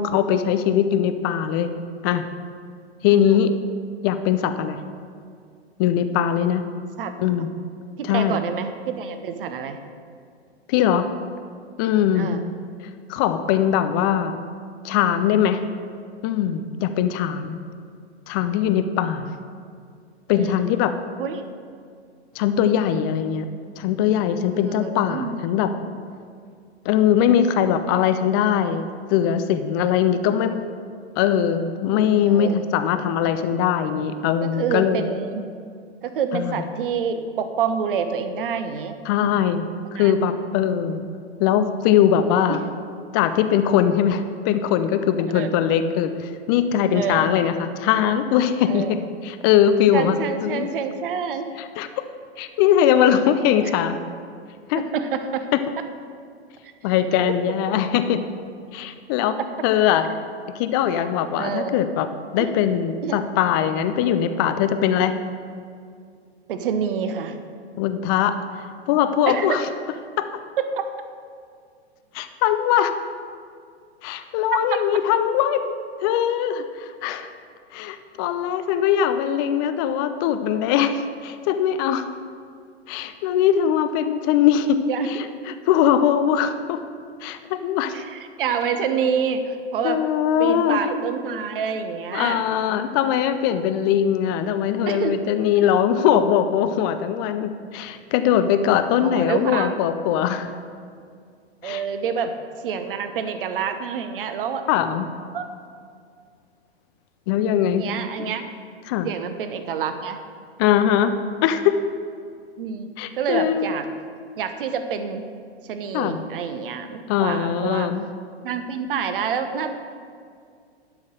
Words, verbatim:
เขาไปใช้ชีวิตอยู่ในป่าเลยอ่ะทีนี้อยากเป็นสัตว์อะไรอยู่ในป่าเลยนะสัตว์อืมพี่แต่ใช่ก่อนได้ไหมพี่แต่อยากเป็นสัตว์อะไรพี่เหรออืมเออขอเป็นแบบว่าช้างได้ไหมอืมอยากเป็นช้างช้างที่อยู่ในป่า เป็นช้างที่แบบอุ้ยฉันตัวใหญ่อะไรเงี้ยฉันตัวใหญ่ฉันเป็นเจ้าป่าฉันแบบเออไม่มีใครแบบอะไรฉันได้เสือสิงอะไรอย่างงี้ก็ไม่ เออ ไม่ไม่สามารถทำอะไรฉันได้อย่างงี้เออก็คือก็เลเป็ยน ก็คือเป็นสัตว์ที่ปกป้องดูแลตัวเองได้อย่างนี้ใช่คือแบบเออ แล้วฟิลแบบว่า จากที่เป็นคนใช่ไหมเป็นคนก็คือเป็นทนตัวเล็กเออนี่กลายเป็นช้างเลยนะคะ ช้างตัวใหญ่เเลยเออฟิลแบบว่าช้างเอช้างอช้างช้างช้างนี่ใครจะมาร้องเพลงช้าง ไปกันยายแล้วเธออะคิดออกอย่างแบบเอว่า ถ้าเกิดอแบบได้เป็นสัตว์ป่าอย่างนั้นไปอยู่ในป่าเธอจะเป็นอะไรเป็นชะนีค่ะบุญทะพวกพวกพวกทั้งวันร้อนอย่างนี้ทั้งวันเธอตอนแรกฉันก็อยากเป็นลิงนะแต่ว่าตูดมันแดงฉันไม่เอาแล้วนี่เธอมาเป็นชะนี อยาก พวกพวกพวกทั้งวันอยากเป็นชะนีเพราะเอแบบปีนป่ายอ ต้นไม้อะไรอย่างเงี้ยอ่าทำไมไม่เปลี่ยนเป็นลิงอ่ะทำไมเธอเป็นชะนีร้องหัวหัวหัวหัวทั้งวัน กระโดดไปเกาะต้นอ๋อไหนก็ด้วยคหัววามหัวหัวเออเดี๋ยวแบบเสียงนางเป็นเอกลักษณ์อะไรอย่างเงี้ยแล้วถามแล้วยังไงอย่างเงี้ยอันเงี้ยค่ะเสียงมันเป็นเอกลักษณ์ไงอ่าฮะ อืมก็เลยแบบอยากอยากที่จะเป็นชะนีค่ะอะไรอย่างเงี้ยมากอ๋อกว่าเพราะว่านางปีนป่ายได้แล้วน่า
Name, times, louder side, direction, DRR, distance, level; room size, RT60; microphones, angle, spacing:
voice 1, 0.0-1.7 2.0-2.2 3.0-3.5 4.0-4.8 5.8-6.6 7.2-7.5 8.0-8.4 10.7-11.0 11.8-12.4 13.1-14.4 14.8-15.6 16.2-17.6 18.3-19.4 20.3-20.9 22.4-23.5 23.8-25.7 26.9-28.9 29.1-30.6 31.2-35.0 36.3-36.5 39.1-39.7 40.0-41.0 41.4-42.6 43.1-48.8 49.2-50.7 51.6-51.9 52.4-54.0 54.7-54.8 55.5-55.6 56.8-58.2 58.7-59.4 59.6-60.1 60.6-62.1 62.3-65.2 67.8-68.4 68.9-69.7 70.2-70.3 72.1-72.9 74.0-75.7 76.0-77.3 77.7-82.1 82.9-84.8 85.7-86.8 87.2-88.0 89.8-90.9 92.1-100.5 101.6-101.8 104.7-105.1 107.3-107.9 108.9-109.1 110.6-111.1 111.4-111.7 113.0-113.7 115.9-116.3 117.1-118.0, left 9 dB, 20° left, 10 dB, 0.3 m, -21 dB
voice 2, 7.0-7.5 8.0-9.8 12.1-12.5 20.4-20.7 21.2-21.4 24.5-25.3 32.2-32.6 34.6-35.5 36.0-38.9 40.0-40.1 42.5-42.6 45.3-45.5 46.9-47.3 48.6-49.0 49.9-51.5 53.6-53.7 54.7-55.5 61.4-61.8 62.4-62.5 63.0-63.2 66.5-67.4 69.3-69.6 70.6-70.7 74.7-74.8 84.9-85.1 87.9-90.0 90.4-92.4 94.9-95.2 95.5-95.7 99.0-99.8 101.6-102.3 102.6-104.6 105.3-105.4 107.8-108.4 109.0-110.2 112.6-113.9 114.4-115.2 115.6-117.9 118.4-119.8, right 6 dB, 55° right, 8 dB, 1.0 m, -27 dB
12.0 x 5.5 x 6.4 m, 2.2 s
figure-of-eight pair, 110°, 33 cm